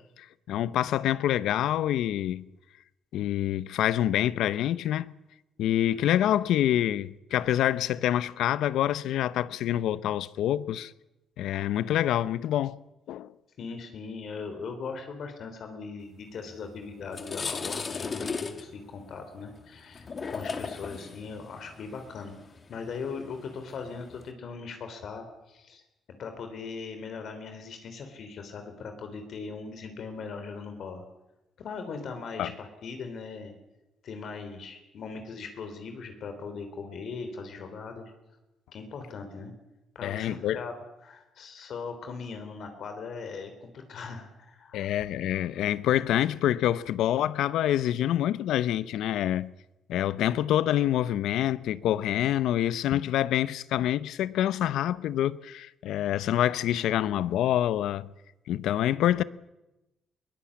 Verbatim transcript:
É um passatempo legal e, e que faz um bem pra gente, né? E que legal que, que apesar de você ter machucado, agora você já tá conseguindo voltar aos poucos. É muito legal, muito bom. Sim, sim, eu, eu gosto bastante, sabe, de, de ter essas atividades ao ar livre, assim, esse contato, né, com as pessoas, assim, eu acho bem bacana. Mas daí eu- o que eu tô fazendo, eu tô tentando me esforçar é para poder melhorar minha resistência física, sabe, para poder ter um desempenho melhor jogando bola. Para aguentar mais partidas, né, ter mais momentos explosivos para poder correr, fazer jogadas, que é importante, né? Para É, você impor- ficar só caminhando na quadra é complicado. é, é, é importante porque o futebol acaba exigindo muito da gente, né? É, é o tempo todo ali em movimento e correndo, e se você não estiver bem fisicamente, você cansa rápido, é, você não vai conseguir chegar numa bola. Então é importante.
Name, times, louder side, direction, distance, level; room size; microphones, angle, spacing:
voice 1, 0.5-2.5 3.1-5.1 5.6-10.9 11.4-12.8 13.1-13.3 32.4-32.5 40.0-40.6 44.7-49.5 49.9-58.1 58.5-59.2, left 12 dB, 85° left, 0.7 m, -26 dB
voice 2, 13.6-22.4 22.7-25.8 26.2-31.0 31.6-33.5 34.0-38.1 38.7-39.5 40.0-40.7 41.0-44.9, left 5 dB, 65° left, 3.6 m, -39 dB
sound 1, 16.5-16.6 17.0-24.3, left 4 dB, 40° left, 2.1 m, -37 dB
21.5 x 18.0 x 8.6 m
cardioid pair, 90°, 0 cm